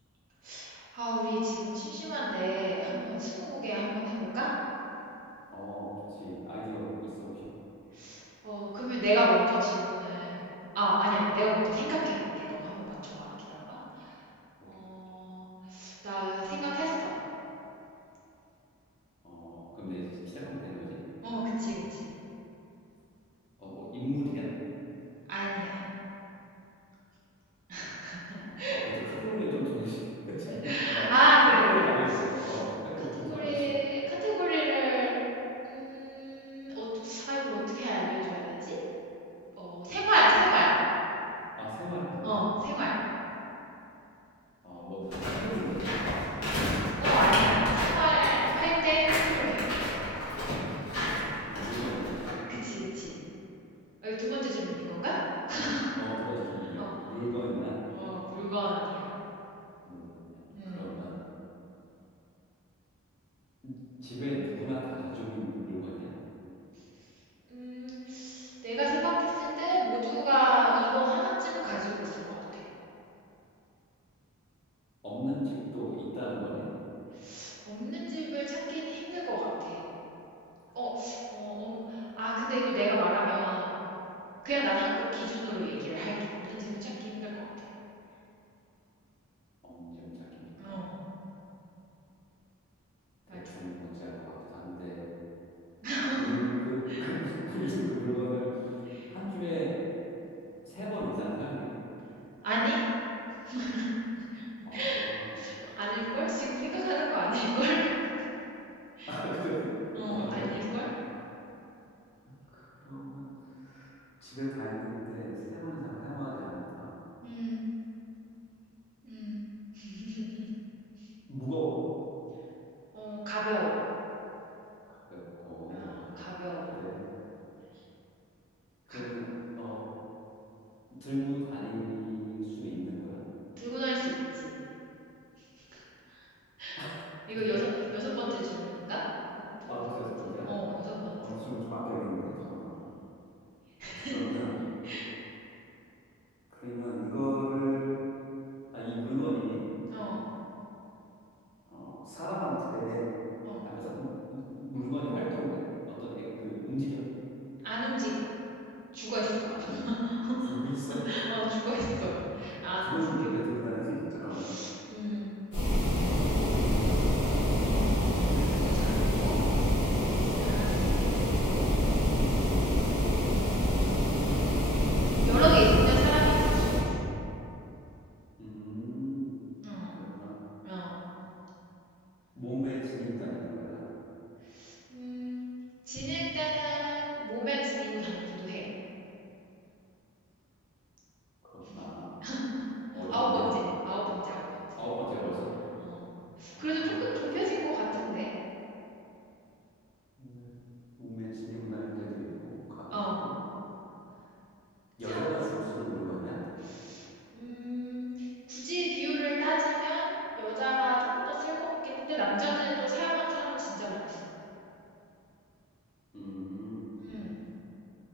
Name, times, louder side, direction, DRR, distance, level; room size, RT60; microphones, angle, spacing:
voice 1, 0.4-4.5 7.9-10.4 10.7-14.1 14.6-15.4 15.7-17.2 21.2-22.1 25.3-25.8 27.7-28.8 30.6-31.8 32.5-32.6 33.2-35.2 35.6-38.8 39.6-40.7 42.2-43.0 47.0-49.6 52.5-53.1 54.0-55.2 55.5-55.9 56.8-56.9 57.9-59.1 60.5-60.9 67.5-72.6 77.1-79.8 80.7-83.7 84.4-87.7 90.6-91.0 93.3-93.4 95.8-96.3 96.9-97.0 98.9-99.1 102.4-102.8 103.5-103.9 104.1-104.4 104.7-107.9 109.0-109.1 109.9-110.9 117.2-117.6 119.0-119.4 119.8-120.5 122.9-123.8 125.7-126.7 128.9-129.1 133.6-134.6 135.7-135.8 136.6-136.8 137.3-137.6 137.9-139.4 140.5-141.2 142.4-142.6 143.8-144.1 144.8-145.1 149.9-150.2 153.4-153.7 157.6-158.3 158.9-160.5 160.9-163.0 164.4-165.3 167.6-168.9 169.2-169.4 170.2-171.7 175.2-177.1 179.6-179.9 180.6-180.9 184.5-185.4 185.9-188.6 191.6-191.8 192.2-192.7 193.1-193.5 193.8-194.6 195.8-196.1 196.4-198.3 202.9-203.2 205.1-205.2 206.7-207.1 207.3-214.2 217.0-217.4, right 1 dB, 40° right, -6 dB, 0.4 m, -31 dB
voice 2, 5.5-7.4 19.2-21.0 23.6-24.5 28.3-31.1 31.6-33.7 41.6-42.4 44.6-45.9 51.4-52.1 56.0-57.8 59.9-60.4 60.7-61.2 63.6-63.7 64.0-66.1 75.0-76.6 89.6-90.8 93.3-95.1 96.1-99.8 100.6-101.7 104.6-105.4 109.1-109.7 110.1-110.5 112.5-113.3 113.6-113.9 114.2-116.9 121.3-121.8 124.9-126.3 126.7-127.1 128.9-129.3 129.6-129.8 131.0-133.2 136.8-137.1 137.5-137.6 139.7-140.5 141.2-142.7 144.1-144.6 146.5-148.0 148.7-149.7 151.7-153.1 153.6-155.6 155.9-157.0 159.4-159.8 160.5-161.0 162.8-164.5 166.2-167.6 178.4-179.3 179.9-180.4 182.4-183.8 191.7-192.1 192.9-193.7 194.8-195.5 196.5-197.1 200.2-200.5 201.0-202.8 203.2-203.4 205.0-206.4 216.1-216.8, equal, 30° left, -8 dB, 0.5 m, -36 dB
sound 1, 45.0-52.3, left 1 dB, 85° left, 0.8 m, -31 dB
sound 2, 165.5-176.8, equal, 55° left, 0.9 m, -26 dB
2.4 x 2.1 x 2.9 m, 2.8 s
head